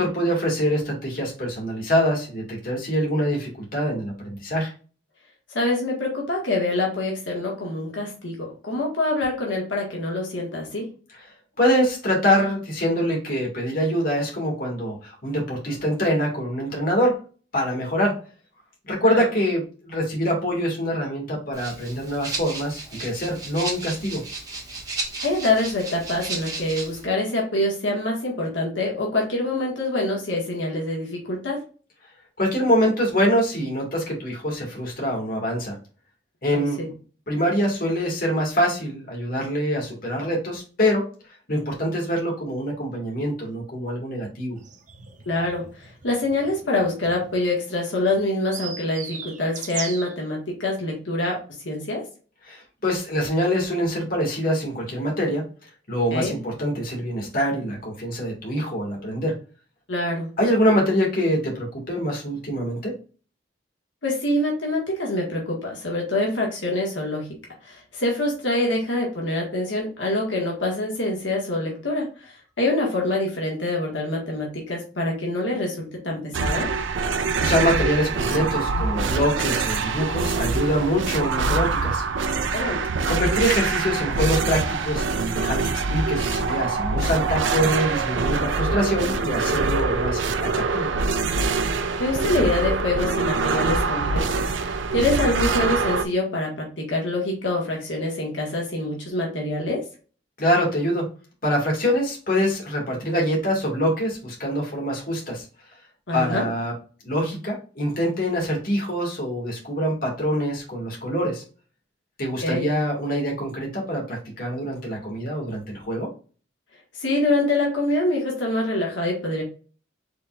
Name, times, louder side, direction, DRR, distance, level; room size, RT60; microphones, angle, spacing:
voice 1, 0.0-4.7 11.6-17.2 17.5-18.1 18.8-24.2 32.4-35.8 36.4-36.8 37.3-41.0 41.5-44.6 52.4-55.4 55.9-59.3 60.4-62.9 77.4-82.0 83.1-90.2 90.5-90.9 100.4-101.0 101.4-105.5 106.1-106.7 107.0-111.4 112.2-116.1, equal, 50° left, -1 dB, 2.0 m, -24 dB
voice 2, 5.5-8.3 8.6-10.9 19.0-19.3 25.2-31.6 36.5-36.9 45.2-51.4 51.6-52.0 56.1-56.4 59.9-60.3 64.0-67.3 67.6-76.7 82.5-82.9 92.0-99.8 106.1-106.5 112.4-112.7 117.0-119.4, left 2 dB, 85° left, -1 dB, 1.7 m, -25 dB
Rattle (instrument), 21.5-27.1, right 3 dB, 20° right, 1.7 m, -34 dB
sound 1, 44.5-50.2, right 7 dB, 40° right, 0.8 m, -39 dB
sound 2, 76.3-96.0, right 4 dB, 80° right, 0.5 m, -24 dB
5.0 x 4.1 x 2.5 m, 0.36 s
head